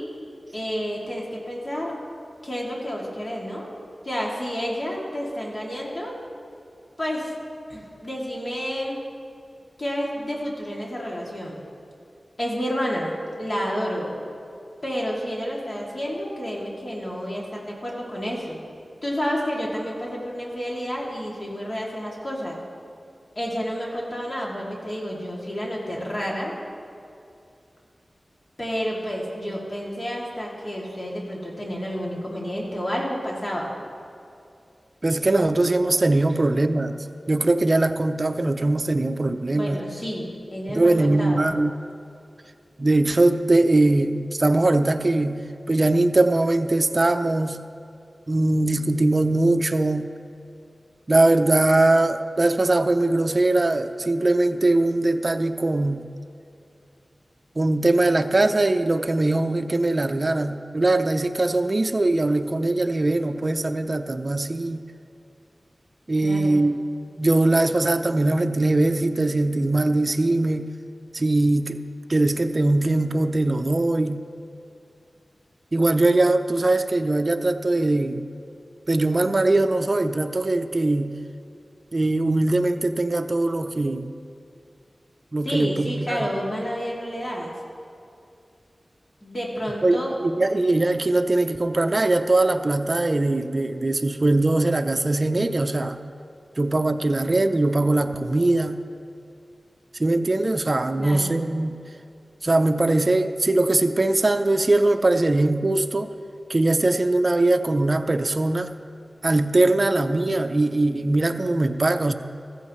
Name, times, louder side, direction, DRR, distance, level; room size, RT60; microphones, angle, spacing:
voice 1, 0.5-1.9 2.4-3.7 4.0-6.2 7.0-7.3 7.7-9.0 9.8-11.6 12.4-14.1 14.8-18.6 19.0-22.6 23.4-26.5 28.6-33.7 39.5-41.5 66.2-66.6 85.4-87.5 89.2-90.2 101.0-101.4, equal, 40° left, -4 dB, 2.7 m, -30 dB
voice 2, 35.0-39.8 40.7-41.7 42.8-45.4 45.7-47.6 48.3-50.1 51.1-56.1 57.6-64.8 66.1-66.8 67.2-70.7 71.1-71.8 72.1-74.2 75.7-78.2 78.9-81.1 81.9-84.1 85.3-86.3 89.8-96.0 96.6-98.8 100.0-101.8 102.4-106.1 106.5-108.7 109.2-112.1, right 2 dB, 40° right, 7 dB, 0.6 m, -21 dB
15.0 x 14.5 x 3.2 m, 2.5 s
wide cardioid pair, 65°, 0 cm